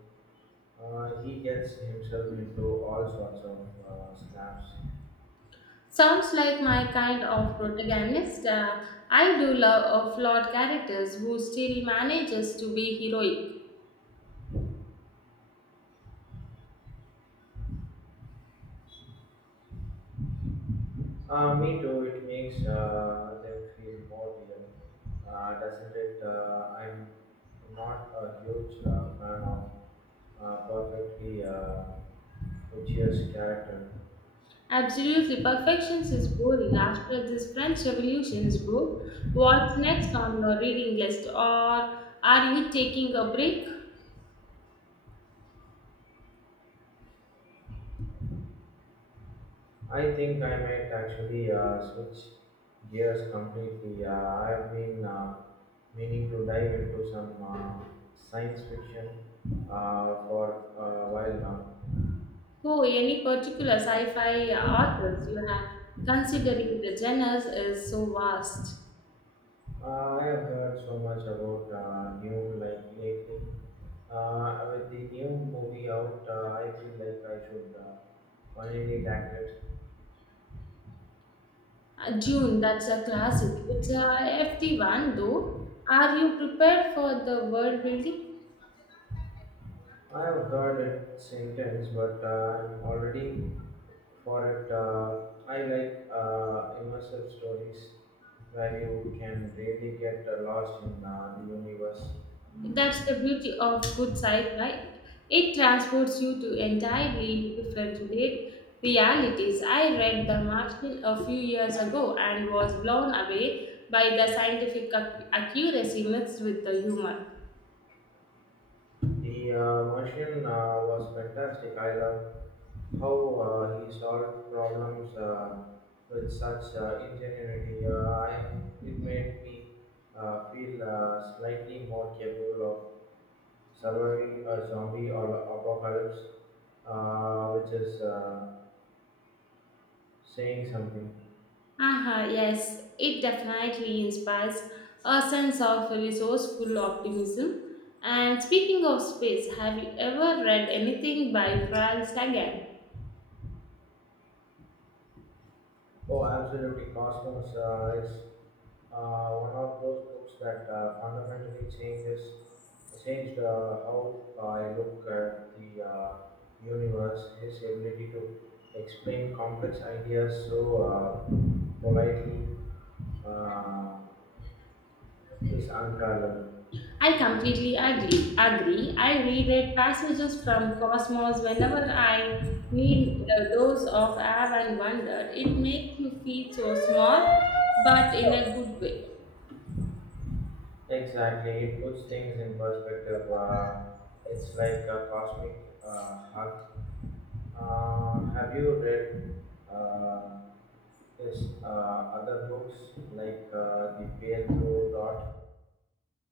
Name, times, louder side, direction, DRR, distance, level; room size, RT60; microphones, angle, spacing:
voice 1, 0.8-4.5 6.7-6.8 7.4-7.5 14.5-14.6 20.2-24.6 25.3-27.1 27.8-29.6 30.4-31.8 32.7-33.8 36.1-36.4 36.7-36.8 38.4-38.5 39.2-40.2 48.2-48.3 49.9-52.0 52.9-55.3 55.9-57.8 58.3-59.1 59.4-62.1 64.6-65.1 66.0-66.1 66.3-66.5 68.5-68.6 69.8-73.4 74.1-77.9 78.6-79.4 82.3-82.4 83.3-83.4 83.7-83.9 90.1-90.9 91.3-93.3 94.3-95.2 95.5-97.7 98.5-101.9 102.5-102.9 107.0-107.1 110.2-110.4 119.0-122.2 123.0-125.5 126.1-128.5 128.8-129.6 130.1-132.7 133.8-136.1 136.8-138.4 140.4-141.1 156.1-158.0 158.9-162.1 163.0-164.1 164.4-165.3 165.6-166.1 166.6-168.2 168.7-172.4 173.2-174.0 175.4-176.4 177.4-177.5 182.4-183.1 185.0-185.1 185.4-185.6 187.9-188.0 189.7-189.9 190.1-190.4 190.9-193.7 194.3-195.5 195.8-196.5 197.5-199.0 199.7-200.3 201.2-202.6 203.1-205.1, equal, 35° right, 0 dB, 1.0 m, -32 dB
voice 2, 6.0-13.4 34.7-41.9 42.2-43.8 62.6-65.7 66.1-68.5 82.0-83.5 83.9-85.5 85.9-88.2 89.9-90.0 102.6-104.8 105.3-108.4 108.8-117.2 141.8-142.7 143.0-147.6 148.0-152.6 176.7-182.3 182.7-189.0, left 2 dB, 25° left, 4 dB, 0.7 m, -26 dB
5.8 x 4.0 x 5.0 m, 0.95 s
head